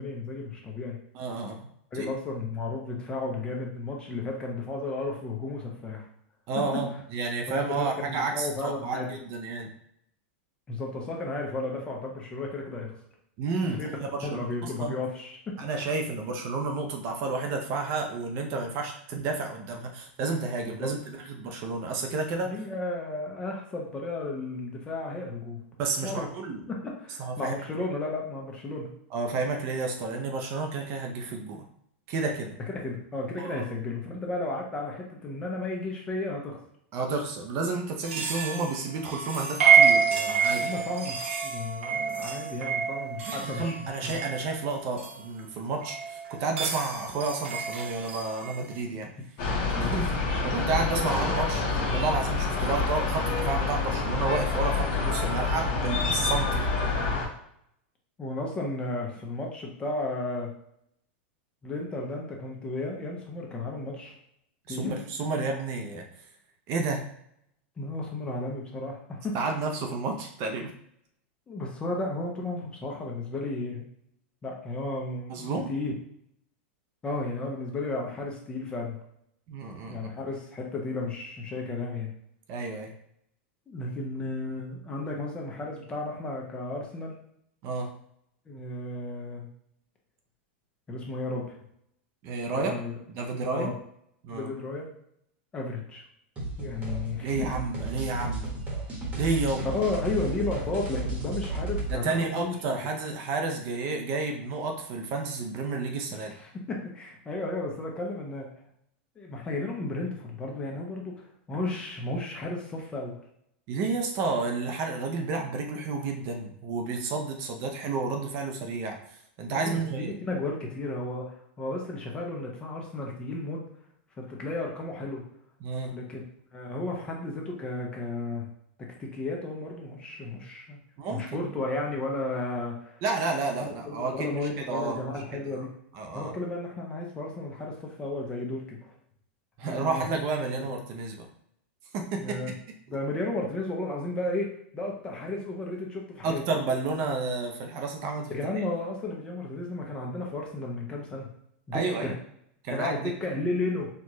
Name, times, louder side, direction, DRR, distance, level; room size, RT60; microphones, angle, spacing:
voice 1, 0.0-1.0 1.9-6.0 7.5-9.1 10.7-12.9 13.7-13.9 14.2-15.9 20.8-20.9 22.4-25.6 26.0-26.3 26.7-28.9 32.7-36.6 40.6-41.2 41.4-44.2 49.7-50.1 58.2-60.5 61.6-64.1 64.7-65.0 67.8-69.4 71.5-73.9 74.4-75.9 77.0-79.0 79.9-82.1 83.7-87.1 88.5-89.5 90.9-91.6 92.5-93.0 93.5-93.7 94.3-94.9 95.5-96.0 96.6-97.5 99.6-102.6 106.1-108.5 109.2-113.2 119.5-123.6 124.2-125.2 125.9-126.2 126.5-128.5 129.0-130.8 131.1-133.0 133.6-135.7 136.1-138.9 139.6-140.1 140.6-140.7 142.2-142.5 142.9-144.5 144.7-146.4 148.3-151.3 151.7-152.1 152.7-153.9, left 2 dB, 15° left, -1 dB, 0.7 m, -33 dB
voice 2, 1.1-1.7 1.9-2.1 6.5-9.7 13.4-14.5 14.8-15.0 15.6-22.5 25.8-26.6 27.2-27.5 29.1-31.6 32.1-32.5 33.4-33.6 36.9-40.7 43.3-49.1 49.7-50.1 50.4-56.7 64.7-66.0 66.7-67.0 69.3-70.7 75.3-75.7 79.5-80.1 82.5-82.9 87.6-87.9 92.2-92.7 93.1-93.7 94.2-94.5 97.2-98.4 99.1-99.7 101.9-106.3 113.7-120.1 125.6-125.9 131.0-131.5 133.0-134.3 134.7-135.0 135.3-135.7 135.9-136.3 139.6-141.3 141.9-142.4 146.2-148.3 148.6-148.7 151.7-152.2 152.6-153.1, right 3 dB, 40° right, 3 dB, 0.6 m, -31 dB
sound 1, 38.0-45.2 45.8-48.7, right 6 dB, 85° right, 0.7 m, -27 dB
sound 2, 49.4-57.2, left 4 dB, 45° left, 1.0 m, -27 dB
sound 3, 96.4-102.0, right 2 dB, 20° right, 1.1 m, -33 dB
4.4 x 2.4 x 3.0 m, 0.72 s
supercardioid pair, 150°, 6 cm